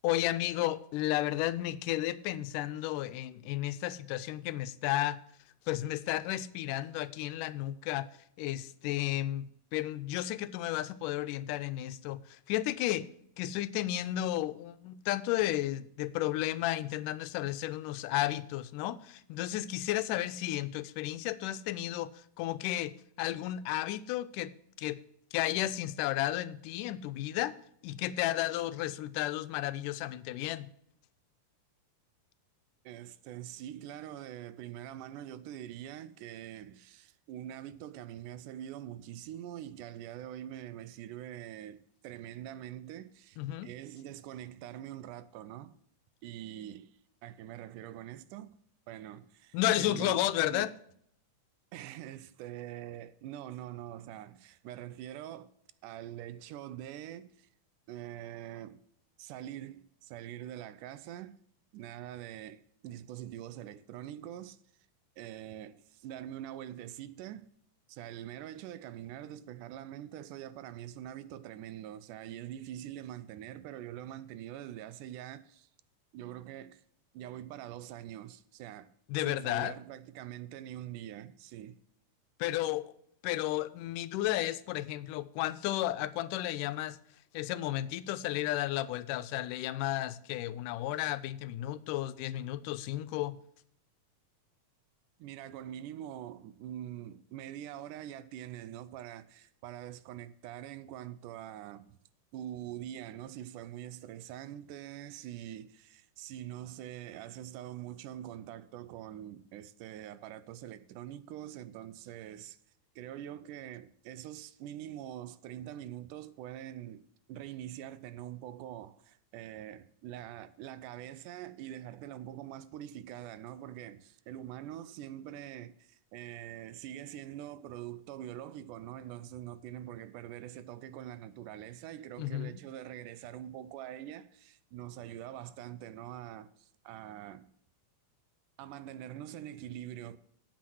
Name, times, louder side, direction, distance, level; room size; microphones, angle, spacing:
voice 1, 0.0-5.2 5.7-8.1 8.4-13.1 13.4-22.9 23.2-24.5 24.8-25.0 25.3-27.5 27.8-30.7 43.4-43.7 49.5-50.7 79.1-79.8 82.4-82.9 83.2-87.0 87.3-93.4 132.2-132.6, left 14 dB, 90° left, 2.2 m, -33 dB
voice 2, 32.9-45.7 46.2-48.6 48.9-50.7 51.7-55.5 55.8-57.5 57.9-58.8 59.2-61.4 61.7-64.6 65.2-67.5 67.9-75.7 76.1-76.8 77.1-78.9 79.2-81.8 95.2-102.0 102.3-112.6 113.0-137.5 138.6-140.2, right 12 dB, 85° right, 2.1 m, -44 dB
8.5 x 8.2 x 6.2 m
omnidirectional pair, 3.7 m